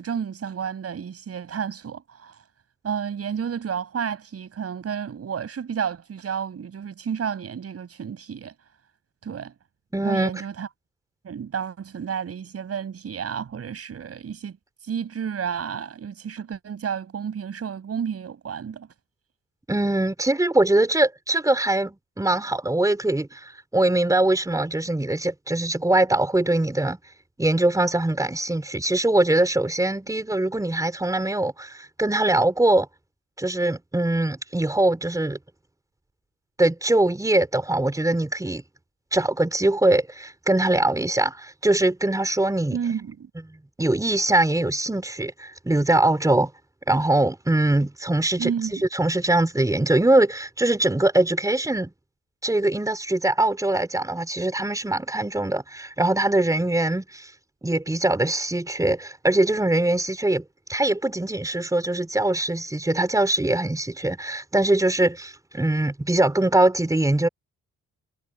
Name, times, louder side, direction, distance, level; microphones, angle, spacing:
voice 1, 0.0-2.4 2.8-8.5 9.2-9.5 10.0-10.7 11.2-14.6 14.9-18.9 42.7-43.3 48.4-48.8, right 7 dB, 50° right, 7.2 m, -31 dB
voice 2, 9.9-10.3 19.7-27.0 27.4-32.9 33.4-35.4 36.6-38.6 39.1-42.8 43.8-46.5 46.9-51.9 52.4-57.3 57.6-67.3, right 2 dB, 10° right, 4.8 m, -22 dB
cardioid pair, 90°, 30 cm